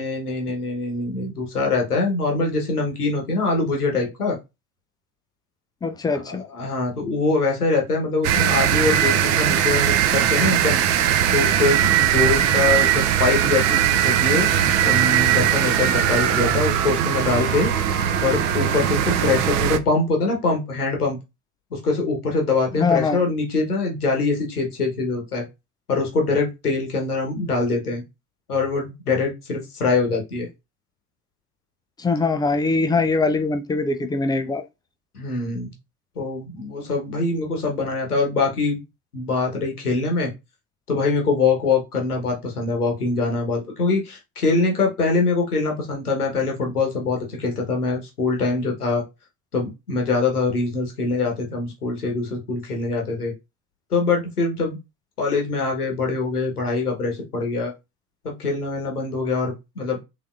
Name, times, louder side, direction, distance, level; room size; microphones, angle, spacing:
voice 1, 0.0-4.4 6.1-10.8 11.3-17.7 18.2-21.2 21.7-25.4 25.9-28.0 28.5-30.5 35.1-35.7 36.2-38.8 39.1-40.3 40.9-49.0 49.5-53.3 53.9-54.8 55.2-57.7 58.2-60.0, left 3 dB, 85° left, 1.2 m, -23 dB
voice 2, 5.8-6.5 22.7-23.2 32.0-34.6, left 3 dB, 10° left, 0.4 m, -22 dB
sound 1, 8.2-19.8, right 10 dB, 40° right, 0.5 m, -20 dB
4.0 x 3.5 x 2.4 m
figure-of-eight pair, 65°, 44 cm